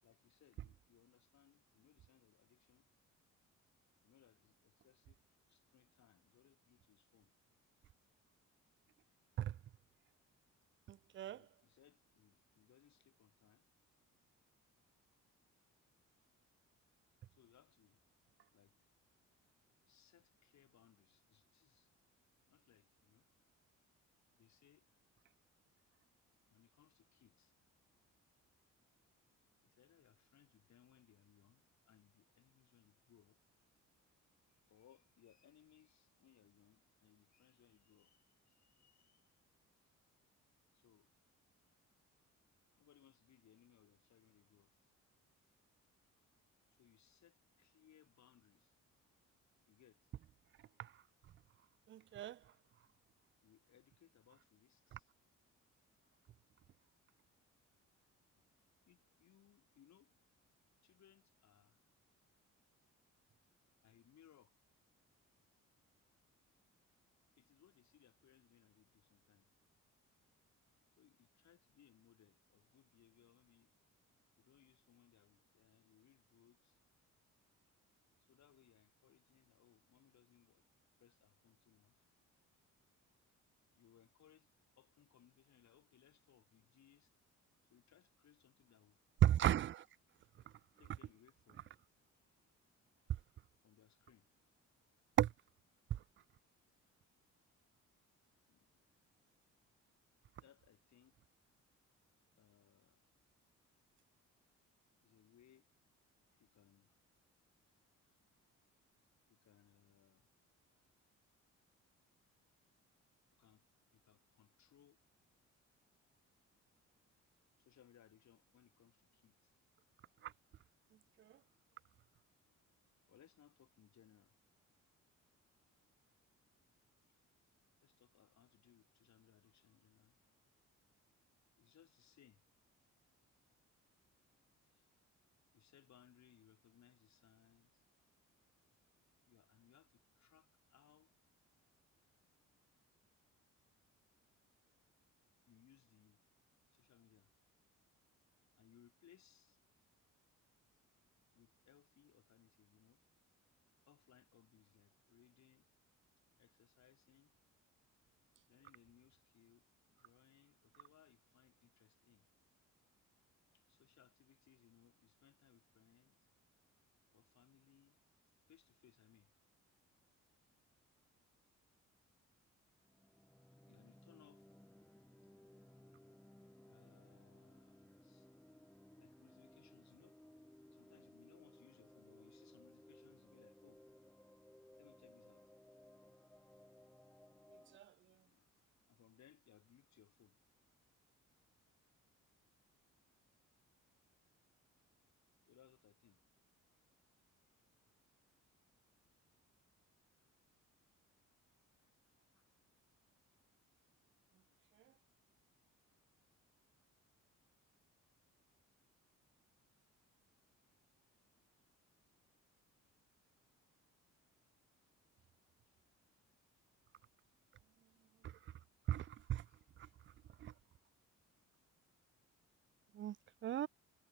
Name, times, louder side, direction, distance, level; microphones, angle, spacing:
voice 1, 0.0-2.9 4.0-7.3 11.2-13.6 17.3-18.2 18.5-18.7 19.9-21.9 22.5-23.3 24.3-24.9 26.5-27.6 29.2-33.4 34.7-39.3 40.7-41.1 42.8-44.9 46.7-48.8 49.7-50.1 53.4-55.1 58.8-60.1 60.8-61.8 63.8-64.5 67.4-69.5 71.0-73.7 74.4-76.8 78.3-80.7 81.0-82.0 83.7-84.5 84.8-87.1 87.6-89.0 90.8-91.8 93.6-94.3 98.5-98.8 100.4-101.1 102.4-103.0 105.0-105.7 106.3-107.0 108.0-108.2 109.3-110.3 110.7-110.9 112.9-113.0 113.4-113.7 113.9-115.0 117.6-119.5 122.4-124.3 127.8-130.2 131.6-132.4 134.7-134.9 135.5-137.8 138.5-138.8 139.3-141.1 145.5-146.3 146.7-147.3 148.5-149.6 151.3-153.0 153.9-155.7 156.4-157.3 158.5-162.3 163.5-166.3 167.1-168.0 168.5-169.3 173.7-174.5 176.7-178.3 179.0-180.2 180.7-183.8 184.8-185.4 188.0-188.5 188.9-190.4 191.6-191.7 195.4-196.2 197.4-197.6 201.8-202.0 202.3-202.5 203.3-203.4 204.3-204.4 212.8-212.9 214.8-214.9 215.2-215.3 215.6-215.7 216.1-216.2 216.5-216.6 217.9-218.0 218.3-218.4 218.8-220.4, left 10 dB, 65° left, 6.8 m, -69 dB
voice 2, 51.9-52.3 89.2-89.8 95.2-95.3 218.9-219.0 219.3-219.4 220.4-220.5 223.0-223.1 223.4-223.7, right 11 dB, 40° right, 0.4 m, -33 dB
sound 1, 172.8-187.8, left 1 dB, 5° left, 6.4 m, -63 dB
cardioid pair, 90°, 30 cm